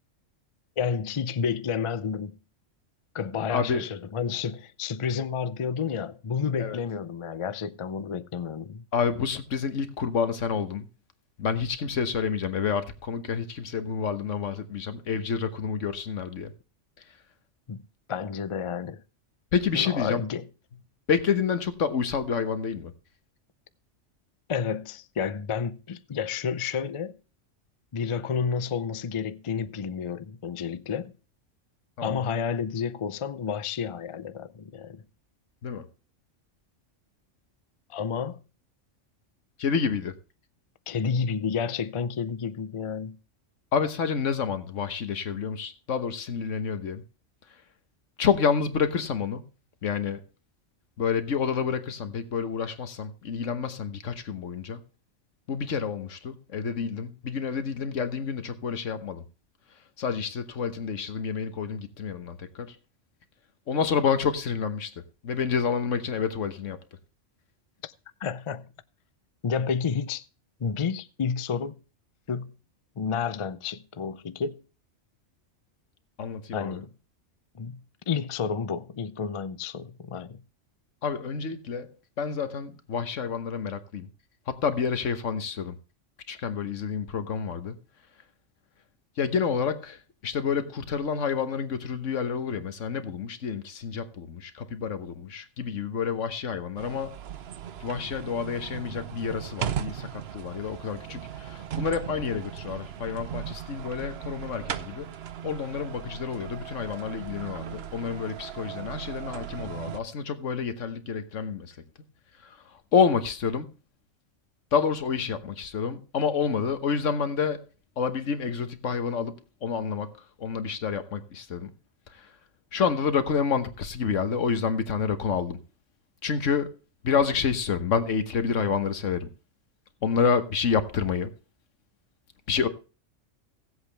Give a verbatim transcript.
Yani hiç beklemezdim. Bayağı Abi şaşırdım. Hani sü- sürprizim var diyordun ya. Bunu evet. beklemiyordum ya. Gerçekten bunu beklemiyordum. Abi bu sürprizin ilk kurbanı sen oldun. Ben hiç kimseye söylemeyeceğim. Eve artık konukken hiç kimseye bunun varlığından bahsetmeyeceğim. Evcil rakunumu görsünler diye. Bence de yani. Peki bir şey Aa, diyeceğim. ge- Beklediğinden çok daha uysal bir hayvan değil mi? Evet. Yani ben ya şu, şöyle bir rakonun nasıl olması gerektiğini bilmiyorum öncelikle. Ama Tamam. hayal edecek olsam vahşi hayal ederdim yani. Değil mi? Ama Kedi gibiydi. kedi gibiydi. Gerçekten kedi gibiydi yani. Abi sadece ne zaman vahşileşiyor biliyor musun? Daha doğrusu sinirleniyor diye. Çok yalnız bırakırsam onu, yani böyle bir odada bırakırsam, pek böyle uğraşmazsam, ilgilenmezsem birkaç gün boyunca. Bu bir kere olmuştu. Evde değildim. Bir gün evde değildim. Geldiğim gün de çok böyle şey yapmadım. Sadece işte tuvaletini değiştirdim, yemeğini koydum, gittim yanından tekrar. Ondan sonra bana çok sinirlenmişti. Ve beni cezalandırmak için eve tuvaletini yaptı. Ya peki hiç bir ilk sorum şu. Nereden çıktı bu fikir? Anlatayım abi. Hani ilk sorum bu. İlk bundan sorum. Aynen. Abi öncelikle ben zaten vahşi hayvanlara meraklıyım. Hatta bir ara şey falan istiyordum. Küçükken böyle izlediğim bir program vardı. Ya genel olarak işte böyle kurtarılan hayvanların götürüldüğü yerler olur ya. Mesela ne bulunmuş? Diyelim ki sincap bulunmuş, kapibara bulunmuş gibi gibi böyle vahşi hayvanlar ama vahşi doğada yaşayamayacak bir yarası var, bir sakatlığı var ya da o kadar küçük. Bunları hep aynı yere götürüyorlar. Hayvan bahçesi değil, böyle koruma merkezi gibi. Orada onların bakıcıları oluyordu. Bütün hayvanlarla ilgileniyorlardı. Onların böyle psikolojilerine, her şeylerine hakim oluyorlardı. Aslında çok böyle yeterlilik gerektiren bir meslekti. O olmak istiyordum. Daha doğrusu o işi yapmak istiyordum. Ama olmadı. O yüzden ben de alabildiğim egzotik bir hayvanı alıp onu anlamak, onunla bir şeyler yapmak istedim. Şu anda da rakun en mantıklısı gibi geldi. O yüzden bir tane rakun aldım. Çünkü birazcık şey istiyorum. Ben eğitilebilir hayvanları severim. Onlara bir şey yaptırmayı, bir şey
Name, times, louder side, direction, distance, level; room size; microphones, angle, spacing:
voice 1, 0.8-2.4 3.1-8.8 17.7-17.8 18.1-19.0 19.7-20.4 24.5-27.2 27.9-31.1 32.0-35.0 37.9-38.4 40.9-43.2 67.8-67.9 68.2-68.7 69.4-70.2 70.6-71.8 72.3-72.5 73.0-74.6 76.5-76.9 77.5-80.4, left 6 dB, 45° left, 0.4 m, -30 dB
voice 2, 3.5-3.9 6.6-6.8 8.9-10.9 11.4-16.5 19.5-20.2 21.1-22.9 32.0-32.2 35.6-35.9 39.6-40.1 43.7-47.0 48.2-49.4 49.8-50.2 51.0-54.8 55.5-59.2 60.0-62.8 63.7-64.9 65.2-66.8 76.2-76.8 81.0-81.9 82.2-84.1 84.5-85.8 86.3-87.8 89.2-97.2 97.8-105.1 105.4-111.8 112.4-113.7 114.7-117.6 118.0-120.1 120.4-121.7 122.1-122.3 122.7-125.6 126.2-126.7 127.0-129.3 130.0-131.3 132.5-132.7, left 6 dB, 75° left, 1.4 m, -28 dB
sound 1, 96.8-110.0, right 9 dB, 60° right, 0.9 m, -37 dB
16.5 x 8.0 x 3.4 m
omnidirectional pair, 1.3 m